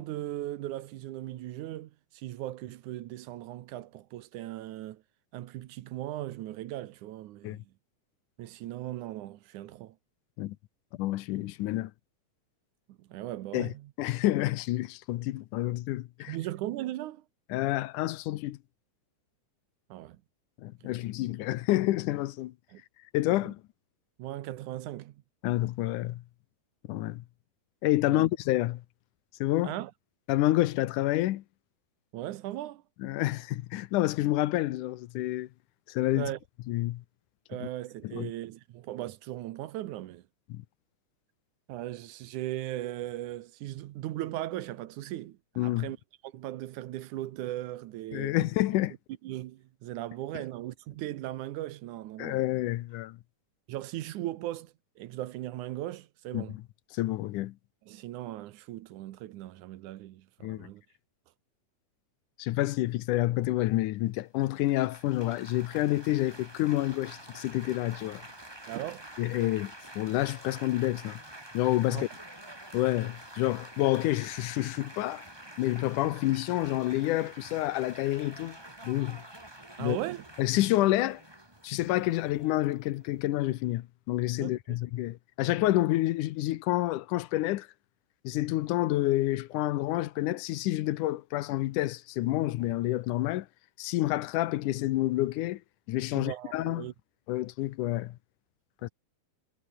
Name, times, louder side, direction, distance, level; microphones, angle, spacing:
voice 1, 0.0-5.0 5.3-7.7 8.4-10.0 12.9-13.9 16.3-17.3 19.9-20.2 20.8-20.9 22.7-22.8 23.4-23.5 24.2-25.2 28.1-28.3 29.6-29.9 32.1-32.8 36.1-36.4 37.5-40.2 41.7-46.0 46.2-48.5 49.2-52.4 53.7-56.6 57.9-60.8 68.7-69.1 71.9-72.1 79.8-80.3 84.4-84.8 96.1-96.9, right 14 dB, 80° right, 2.3 m, -38 dB
voice 2, 11.0-11.9 13.5-13.7 14.0-16.4 17.5-18.6 20.6-22.5 23.1-23.6 25.4-26.2 26.9-27.2 27.8-28.8 29.4-29.7 30.3-31.4 33.0-35.5 35.9-36.3 36.7-37.0 37.6-37.7 38.0-38.3 40.5-40.6 45.6-45.9 48.1-48.9 52.2-53.2 56.3-56.4 56.9-57.6 60.4-60.7 62.4-68.2 69.2-71.2 71.5-72.1 72.7-75.3 75.6-78.6 78.8-79.2 79.8-80.0 80.4-81.2 81.6-87.7 88.2-93.5 93.8-95.6 95.9-96.9 97.3-98.2 98.8-98.9, left 16 dB, 85° left, 2.3 m, -28 dB
Laughter / Applause / Chatter, 64.4-83.5, right 1 dB, 10° right, 2.7 m, -48 dB
omnidirectional pair, 3.6 m